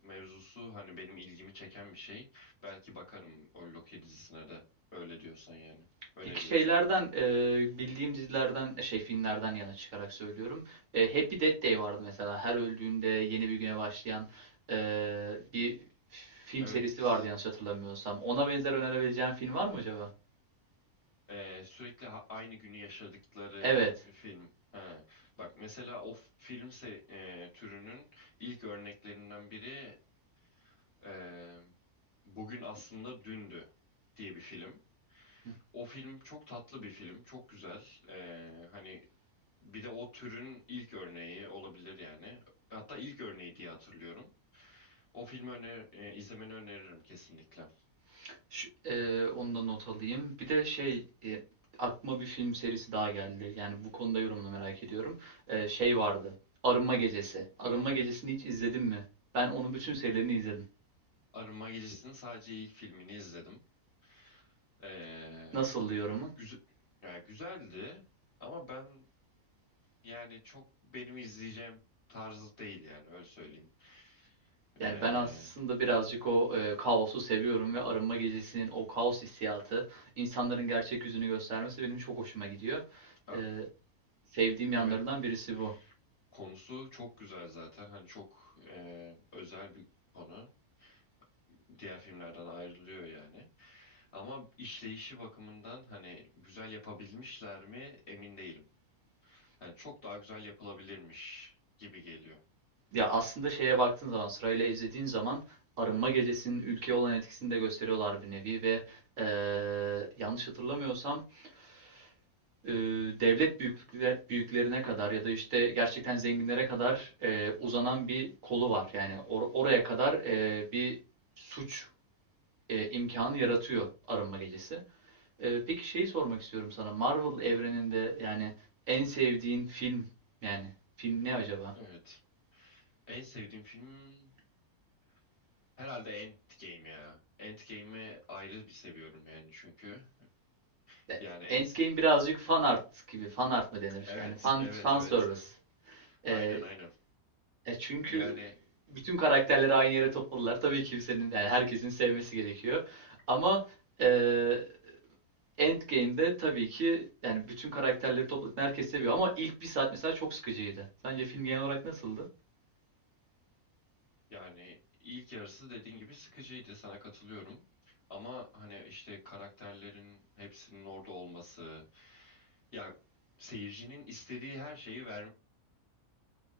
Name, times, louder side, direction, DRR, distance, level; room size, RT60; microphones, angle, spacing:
voice 1, 0.0-4.6 4.9-5.8 6.2-6.7 16.6-17.3 21.3-23.7 24.1-29.9 30.6-31.7 32.2-33.7 34.2-34.8 35.1-39.0 39.6-42.4 42.7-47.8 61.3-63.6 64.0-64.5 64.8-65.6 66.4-66.6 67.0-68.0 68.4-69.0 70.0-71.8 72.1-74.4 74.8-75.5 83.3-83.4 84.7-85.0 85.5-85.9 86.3-89.8 90.1-90.5 90.8-91.0 91.7-98.6 99.2-102.4 131.7-132.2 132.5-134.3 135.8-140.0 140.9-141.8 144.1-145.1 145.8-147.0 147.9-148.5 164.3-172.9 173.4-175.3, left 3 dB, 45° left, -3 dB, 0.9 m, -47 dB
voice 2, 6.2-15.8 16.1-20.1 23.6-23.9 35.4-35.5 48.1-51.4 51.8-56.3 56.6-59.0 59.3-60.6 65.5-66.3 74.8-83.6 84.3-85.7 102.9-105.4 105.8-112.1 112.6-121.0 121.4-121.9 122.7-124.8 125.1-128.5 128.9-130.1 130.4-130.7 131.0-131.7 141.1-141.2 141.5-142.8 143.1-145.5 145.9-146.6 147.6-148.3 148.9-154.7 155.6-162.3, right 4 dB, 60° right, 0 dB, 1.1 m, -32 dB
2.6 x 2.4 x 2.4 m, 0.30 s
omnidirectional pair, 1.6 m